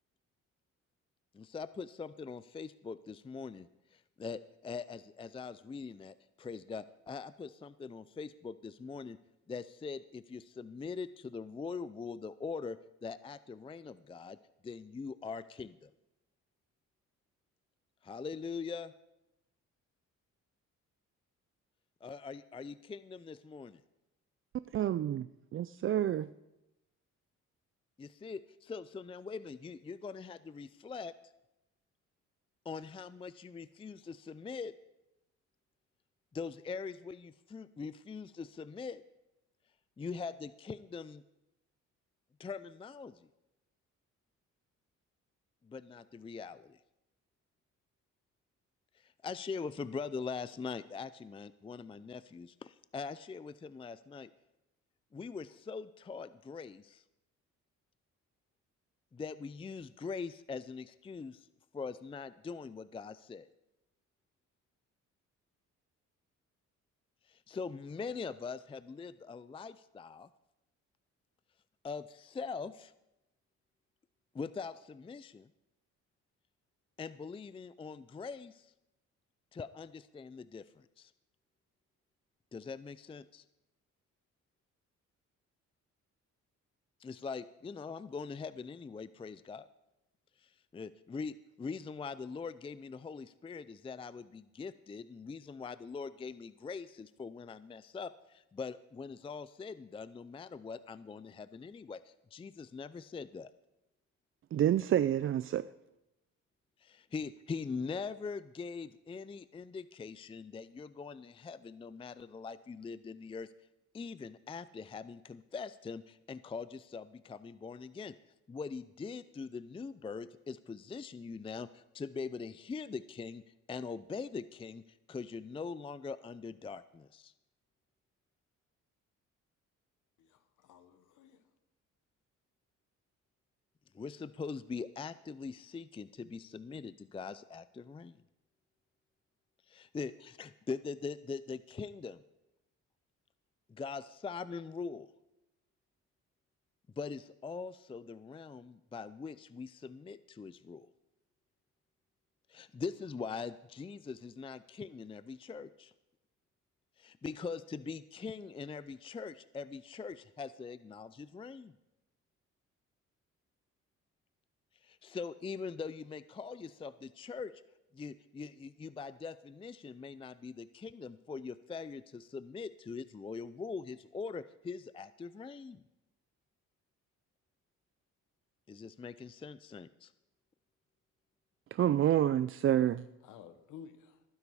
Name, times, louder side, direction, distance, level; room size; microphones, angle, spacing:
voice 1, 1.3-9.2 9.5-14.4 14.6-15.9 18.0-18.9 22.0-23.8 28.0-31.1 32.7-34.7 36.3-39.0 40.0-41.2 42.4-43.3 45.6-46.8 48.9-54.3 55.1-57.0 59.1-61.5 61.7-63.5 67.3-70.3 71.8-72.9 74.3-75.5 77.0-78.7 79.5-81.1 82.5-83.4 87.0-89.7 90.4-103.5 106.8-113.5 113.9-118.2 118.5-123.4 123.7-127.3 133.9-138.2 139.7-142.2 143.7-145.1 147.0-150.9 152.5-155.9 157.0-161.7 164.8-167.6 167.9-175.8 178.7-180.1, left 5 dB, 20° left, 0.4 m, -42 dB
voice 2, 24.7-25.2 25.5-26.3 104.5-105.7 181.7-183.1, right 11 dB, 45° right, 0.4 m, -28 dB
voice 3, 130.2-131.4 183.2-184.2, left 8 dB, 85° left, 1.2 m, -53 dB
19.0 x 10.0 x 4.8 m
cardioid pair, 90°, 30 cm